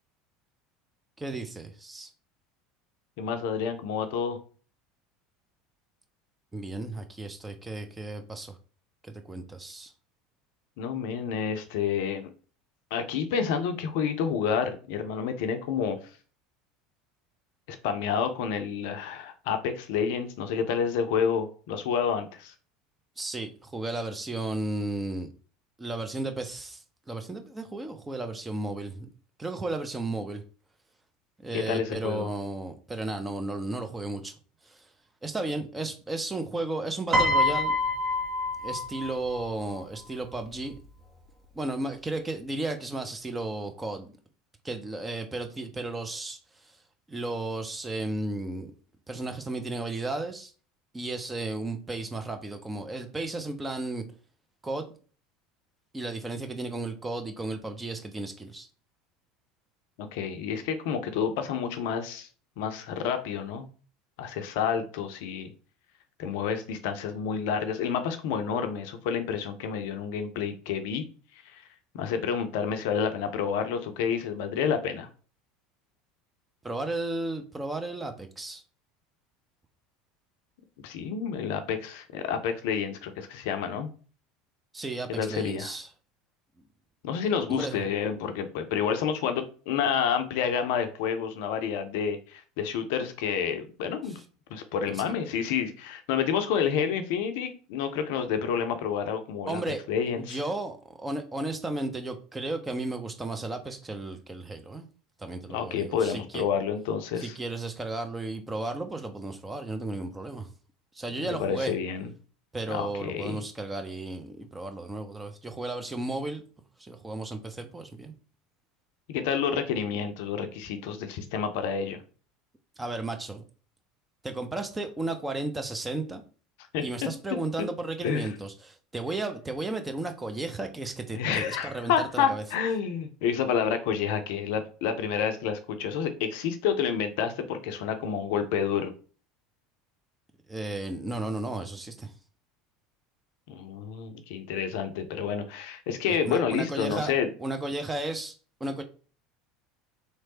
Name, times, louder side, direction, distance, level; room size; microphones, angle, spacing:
voice 1, 1.2-2.1 6.5-8.6 9.0-9.9 23.2-25.3 25.8-29.1 29.4-30.4 31.4-34.3 34.6-34.9 35.2-37.8 38.6-40.8 41.5-44.1 44.6-46.7 47.1-48.7 49.1-50.5 50.9-54.0 54.6-54.9 55.9-58.7 76.6-78.6 84.7-85.9 87.5-87.9 94.0-94.2 94.9-95.0 99.5-99.8 100.1-104.9 105.2-106.5 107.2-110.5 110.9-111.7 112.5-116.4 116.8-118.1 122.8-123.4 124.2-126.2 126.8-132.4 140.5-142.1 146.1-147.1 147.4-148.8, right 2 dB, 15° right, 0.6 m, -34 dB
voice 2, 3.2-4.4 10.8-12.3 12.9-16.0 17.7-22.5 31.5-32.3 60.0-62.3 62.6-63.7 64.2-65.5 66.2-71.0 71.5-71.6 71.9-75.1 80.8-83.9 85.1-85.7 87.0-94.2 94.5-100.4 105.5-107.3 111.3-112.1 112.7-113.4 119.1-122.0 126.7-126.8 128.0-128.3 131.1-138.9 143.5-147.3, left 7 dB, 60° left, 0.5 m, -29 dB
Piano, 37.1-39.5 40.5-40.8, left 1 dB, 30° right, 0.9 m, -26 dB
3.2 x 3.1 x 2.9 m
figure-of-eight pair, 70°, 0 cm